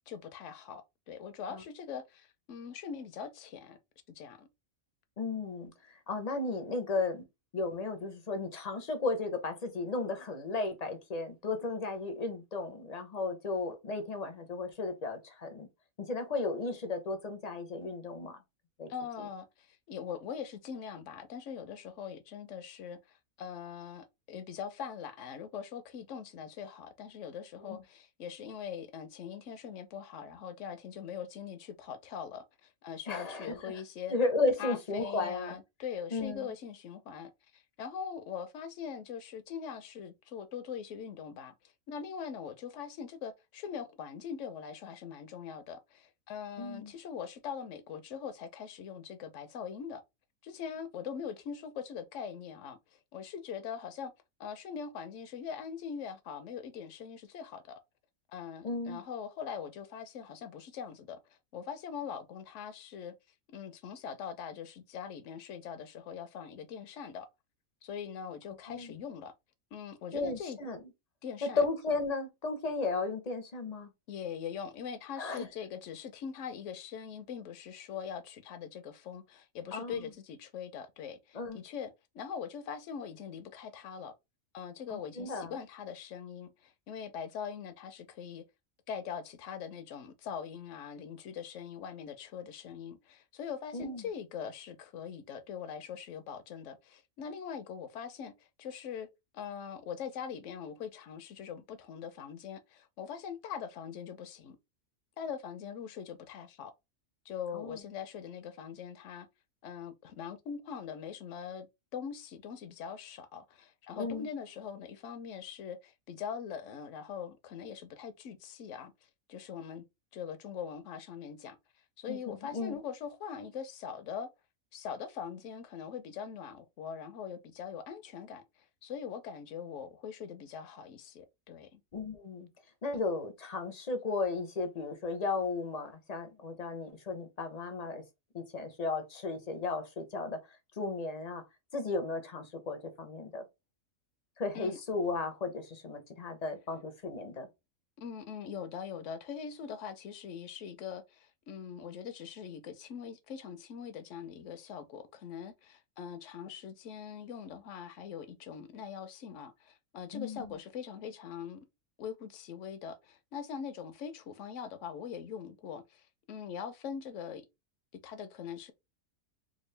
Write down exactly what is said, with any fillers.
就不太好。对，我主要是这个，嗯，睡眠比较浅，是这样。嗯，哦，那你那个有没有就是说你尝试过这个把自己弄得很累，白天多增加一些运动，然后就那天晚上就会睡得比较沉。你现在会有意识的多增加一些运动吗？给自己？嗯，也我我也是尽量吧，但是有的时候也真的是，呃，也比较犯懒。如果说可以动起来最好，但是有的时候嗯也是因为，嗯、前一天睡眠不好，然后第二天就没有精力去跑跳了，呃，需要去喝一些就是恶性咖循环啊。啡呀，对，是一个恶嗯性循环。然后我发现就是尽量是做多做一些运动吧。那另外呢，我就发现这个睡眠环境对我来说还是蛮重要的。嗯，其嗯。实我是到了美国之后才开始用这个白噪音的，之前我都没有听说过这个概念啊。我是觉得好像呃睡眠环境是越安静越好，没有一点声音是最好的。嗯，然嗯后后来我就发现好像不是这样子的。我发现我老公他是嗯从小到大就是家里边睡觉的时候要放一个电扇的，所以呢我就开始哦，用了。嗯，我觉得电这扇，电扇那冬天呢？冬天也要用电扇吗？也也用，因为它是这个只是听它一个声音，并不是说要取它的这个风，也不是对着哦，自己吹的，对，的嗯，确。然后我就发现我已经离不开它了，嗯，这个哦，我已经习真的啊惯它的声音，因为白噪音呢，它是可以盖掉其他的那种噪音啊，邻居的声音、外面的车的声音，所以我发现嗯这个是可以的，对我来说是有保证的。那另外一个我发现就是，嗯、我在家里边我会尝试这种不同的房间。我发现大的房间就不行，大的房间入睡就不太好。就我哦，现在睡的那个房间，它嗯蛮空旷的，没什么东西，东西比较少。然后冬嗯天的时候呢，一方面是比较冷，然后可能也是不太聚气啊，就是我们这个中国文化上面讲。所以我嗯哼发现，如嗯果说换一个小的小的房间，可能会比较暖和，然后又比较有安全感，所以我感觉我会睡得比较好一些。对。嗯，那有尝试过一些，比如说药物吗？像我知道你说你爸爸妈妈以前是要吃一些药睡觉的，助眠啊，自己有没有尝试过这方面的褪黑嗯。素啊，或者是什么其他的帮助睡眠的？嗯嗯，有的有的。褪黑素的话，其实也是一个，嗯，我觉得只是一个轻微、非常轻微的这样的一个效果。可能，嗯、长时间用的话，还有一种耐药性啊，呃，这个效果嗯是非常非常微乎其微的。那像那种非处方药的话，我也用过，嗯，也要分这个它的可能是。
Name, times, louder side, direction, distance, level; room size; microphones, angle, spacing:
voice 1, 0.1-3.8 4.2-4.5 18.9-34.1 34.6-41.5 41.9-50.0 50.4-54.1 54.4-57.8 58.3-61.2 61.5-63.1 63.5-67.3 67.8-69.3 69.7-70.6 71.2-71.6 74.1-84.1 84.5-88.4 88.9-99.1 99.3-104.6 105.2-106.7 107.3-109.3 109.6-111.7 111.9-118.9 119.3-119.8 120.1-121.6 122.0-124.3 124.7-128.4 128.8-131.8 144.5-144.8 148.0-161.7 162.0-167.5 167.9-168.7, left 7 dB, 65° left, 0.9 m, -42 dB
voice 2, 5.2-7.2 7.5-15.7 16.0-18.4 18.8-18.9 27.6-27.8 33.1-33.8 34.1-35.6 36.1-36.5 46.6-46.9 58.6-59.0 68.7-68.9 70.1-70.8 71.4-73.9 75.2-75.5 79.7-80.1 81.3-81.6 84.9-85.5 93.7-94.0 107.5-107.8 113.9-114.3 122.1-122.8 131.9-132.5 132.8-138.0 138.3-140.4 140.8-141.4 141.7-143.4 144.4-147.5 160.1-160.5, left 3 dB, 40° left, 0.6 m, -35 dB
3.8 x 2.3 x 3.2 m
omnidirectional pair, 1.5 m